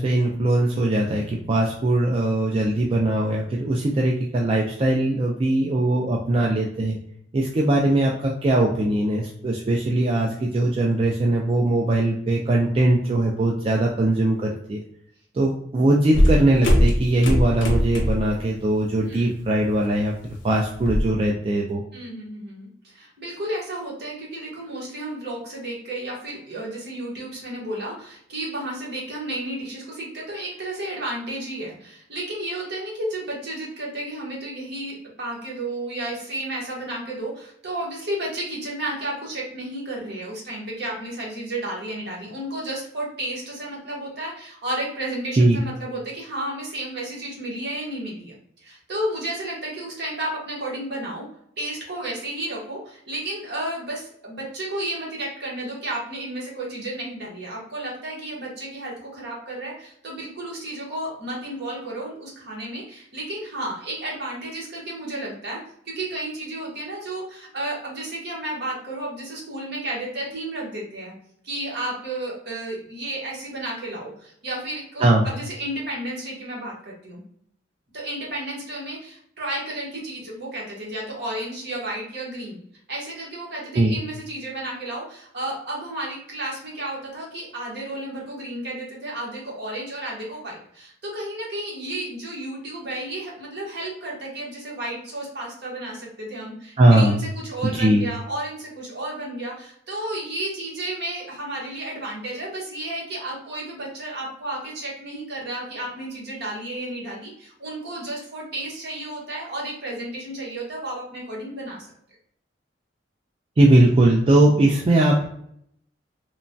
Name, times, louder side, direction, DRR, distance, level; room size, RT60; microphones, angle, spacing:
voice 1, 0.0-7.0 7.3-14.8 15.3-20.1 20.4-21.8 45.4-45.6 75.0-75.3 83.8-84.0 96.8-97.2 97.6-98.1 113.6-115.3, right 1 dB, 30° right, -2 dB, 0.3 m, -20 dB
sound 1, 16.1-18.4 18.7-19.1 19.4-21.1, equal, 80° left, 0.5 m, -21 dB
voice 2, 21.9-51.3 51.6-65.6 65.9-71.1 71.4-77.2 77.9-82.6 82.9-111.9, right 1 dB, 60° right, -3 dB, 1.0 m, -32 dB
3.0 x 2.2 x 2.5 m, 0.69 s
head